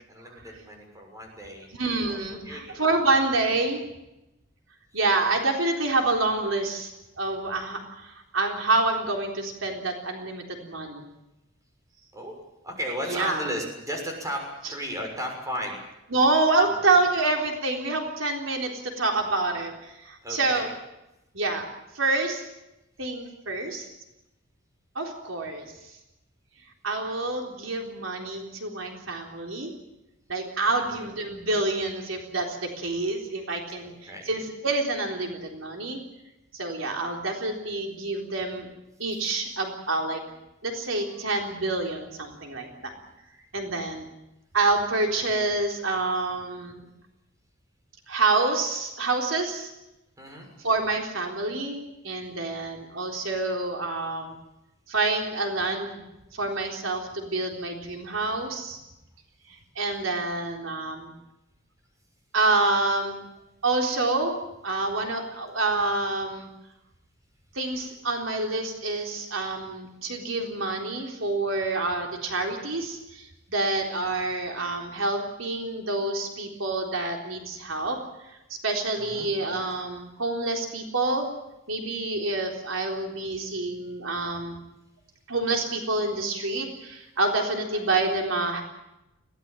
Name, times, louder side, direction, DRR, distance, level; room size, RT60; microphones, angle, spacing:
voice 1, 0.1-1.7 2.1-2.8 12.1-12.3 12.6-14.4 14.7-15.8 16.6-16.7 20.2-20.7 30.7-31.1 33.8-34.3 50.2-50.5 79.0-79.3, equal, 15° right, 2 dB, 6.6 m, -35 dB
voice 2, 1.7-3.8 4.9-6.9 7.2-11.0 13.0-13.4 14.6-14.8 16.1-19.7 20.1-20.7 21.3-21.7 21.9-22.4 23.0-23.9 25.0-25.6 26.8-29.7 30.3-36.0 36.5-38.7 39.0-40.2 40.6-42.9 43.5-44.1 44.5-46.8 48.1-49.7 50.6-54.3 54.9-56.0 56.3-58.8 59.8-61.1 62.3-63.2 63.6-66.5 67.5-78.0 78.6-81.3 81.7-84.6 85.3-88.6, right 3 dB, 90° right, 2 dB, 3.9 m, -27 dB
22.0 x 17.5 x 9.1 m, 0.93 s
head